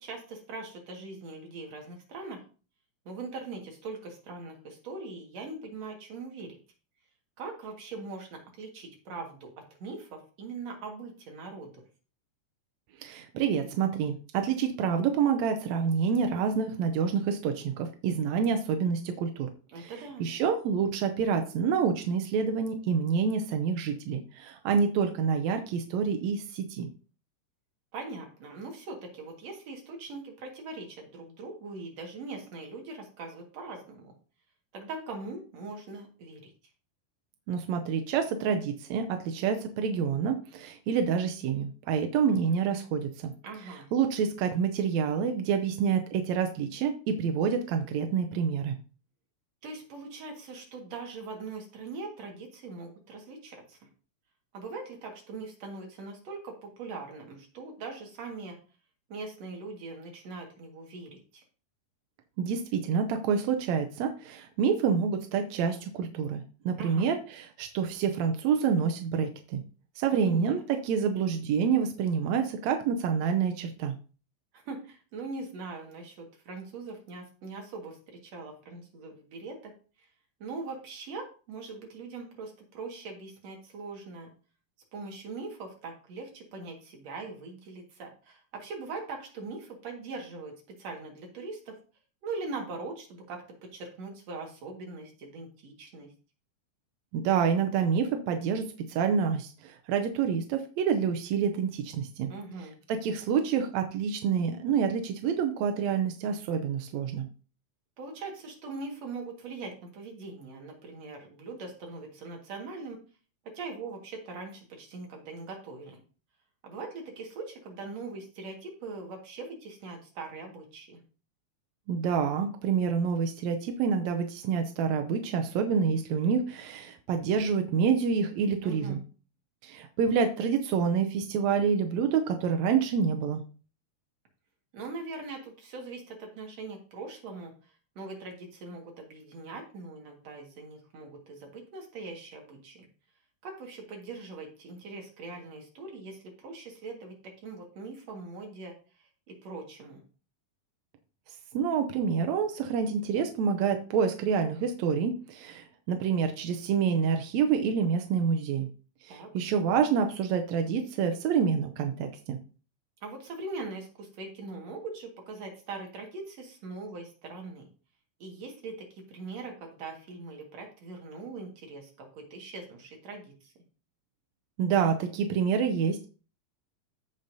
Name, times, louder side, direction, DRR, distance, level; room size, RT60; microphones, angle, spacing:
voice 1, 0.0-2.4 3.1-6.6 7.4-11.7 19.7-20.2 27.9-34.1 34.7-36.5 43.4-43.9 49.6-53.8 54.5-58.6 59.1-61.4 66.8-67.1 70.1-70.6 74.5-78.0 78.2-79.7 80.0-80.1 80.4-84.3 84.9-90.5 90.8-91.7 92.2-93.4 93.7-96.1 102.3-102.7 108.0-113.0 113.5-116.0 116.6-121.0 128.6-129.0 134.7-142.9 143.4-147.1 147.4-148.7 149.3-150.0 159.1-159.3 163.0-167.7 168.2-173.5, right 3 dB, 55° right, 1 dB, 2.8 m, -41 dB
voice 2, 13.0-19.5 19.8-19.9 20.2-26.9 37.5-43.3 43.9-48.8 62.4-69.6 70.0-74.0 97.1-102.3 102.9-107.3 121.9-129.0 129.6-133.4 151.5-158.7 159.0-162.4 174.6-176.1, right 6 dB, 75° right, 6 dB, 1.6 m, -27 dB
15.0 x 5.2 x 2.7 m, 0.36 s
omnidirectional pair, 3.8 m